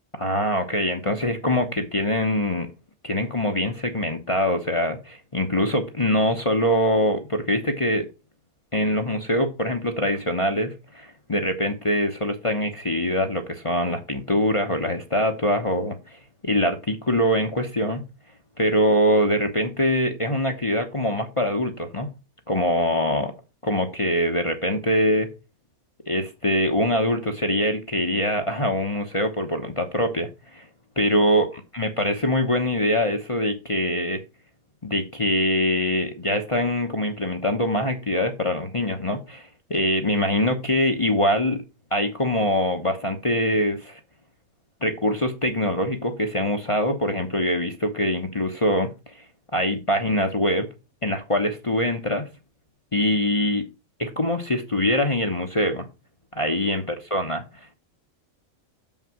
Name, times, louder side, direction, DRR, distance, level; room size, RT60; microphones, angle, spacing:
voice 1, 0.1-2.7 3.0-8.1 8.7-18.0 18.6-22.1 22.5-23.3 23.6-25.3 26.1-30.7 31.0-31.5 31.7-34.2 34.8-41.6 41.9-44.0 44.8-49.2 49.5-50.7 51.0-52.3 52.9-53.6 54.0-55.9 56.3-56.8 57.1-57.4, left 1 dB, 25° left, 4 dB, 1.0 m, -23 dB
6.9 x 5.7 x 6.1 m, 0.29 s
omnidirectional pair, 1.5 m